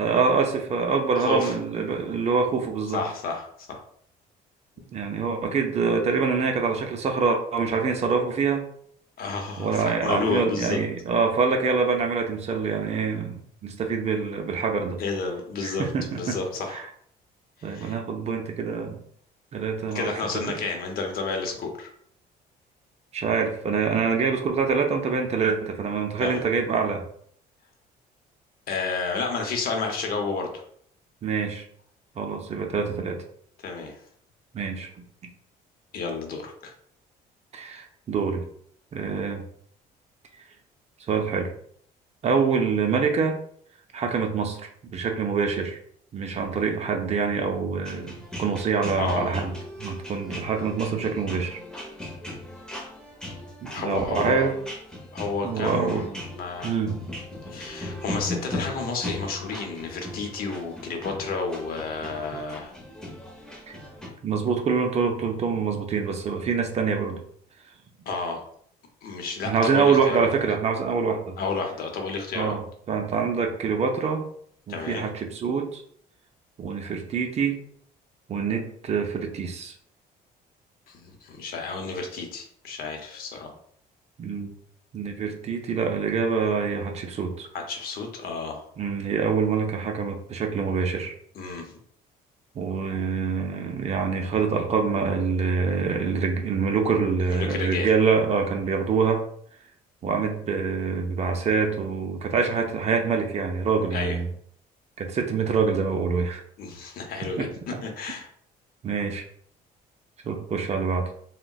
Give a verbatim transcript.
آه آسف، أكبر هرم خوف. اللي هو خوفو صح بالظبط. صح صح. يعني هو أكيد تقريبا إن هي كانت على شكل صخرة مش عارفين يتصرفوا فيها، اه صغروها وعملوها يعني بالظبط. اه فقال لك يلا بقى نعملها تمثال، يعني ايه نستفيد بال- بالحجر ده. ايه ده بالظبط بالظبط صح. طيب انا هاخد بوينت كده، ثلاثة كده احنا واحد وصلنا كده. كام؟ انت اللي متابع السكور. مش عارف، انا انا جايب السكور بتاع ثلاثة وانت باين ثلاثة، فانا متخيل انت اه جايب اعلى. آه، لا، ما انا في سؤال معرفش اجاوبه برضه. ماشي، خلاص يبقى ثلاثة ثلاثة. تمام. ماشي. يلا دورك. دوري. آه. سؤال حلو. أول ملكة حكمت مصر بشكل مباشر، مش عن طريق حد يعني، أو آه، تكون وصية على على اه حد، تكون حكمت مصر بشكل مباشر. هو لو عارف. هو هو هو كان أول. آه، مم. هما الستات اللي حكموا مصر إيه مشهورين؟ نفرتيتي وكليوباترا و آه، مظبوط، كل اللي انتوا انتوا- انتم مظبوطين، بس في ناس تانية برضه. اه مش، احنا لا، طب عاوزين قول لي أول واحدة على اختيارات. فكرة، احنا عاوزين أول واحدة. اول واحده، طب قول لي اختيارات. اه فأنت عندك كليوباترا، وفي تمام. حتشبسوت، ونفرتيتي، ونت فرتيس. مش عارف، او نفرتيتي، مش عارف الصراحه. مم. نفرتيتي لا، الإجابة هي حتشبسوت. حتشبسوت اه. مم. هي أول ملكة حكمت بشكل مباشر، امم. ويعني خدت ألقاب ما- ال- الرج- الملوك ال- ملوك الرجال. الرجالة آه، كان بياخدوها، وقامت ب- ببعثات، وكانت عايشة حياة حياة ملك، يعني راجل ايوه. يعني. كانت ست ميت راجل زي ما بيقولوا يعني. حلو جدا. ماشي، شوف خش على اللي بعده.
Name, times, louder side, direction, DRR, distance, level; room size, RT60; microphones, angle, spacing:
voice 1, 0.0-3.1 4.9-8.7 9.6-15.0 15.6-16.4 16.7-16.9 17.6-19.0 19.5-20.1 20.5-20.6 23.1-27.0 31.2-31.7 32.2-33.2 34.5-35.3 37.5-38.5 38.9-39.4 41.1-41.5 42.2-43.4 43.9-44.6 44.9-45.8 46.1-49.5 49.8-51.6 53.6-54.5 55.4-56.0 56.6-57.0 63.7-63.8 64.2-67.2 69.4-71.4 72.3-74.2 74.7-75.8 76.6-77.6 78.3-79.7 84.2-84.5 84.9-87.5 88.8-91.1 92.5-99.2 100.0-104.3 105.0-106.4 107.4-107.8 108.8-109.2 110.2-111.1, right 5 dB, 40° right, 4 dB, 0.4 m, -25 dB
voice 2, 1.2-1.5 2.9-3.8 9.2-10.8 15.0-16.8 17.6-18.0 19.9-21.9 26.2-26.4 28.7-30.6 33.6-34.0 35.9-36.7 49.0-49.3 53.7-54.5 55.1-56.7 57.4-62.8 68.1-68.4 69.0-70.3 71.4-72.5 74.7-75.1 80.9-83.5 87.5-88.6 91.4-91.7 97.3-97.9 103.9-104.2 106.6-108.3, left 4 dB, 60° left, 3 dB, 0.7 m, -31 dB
sound 1, 47.8-64.1, left 1 dB, 5° left, 0.7 m, -38 dB
3.6 x 2.1 x 2.3 m, 0.63 s
cardioid pair, 110°, 17 cm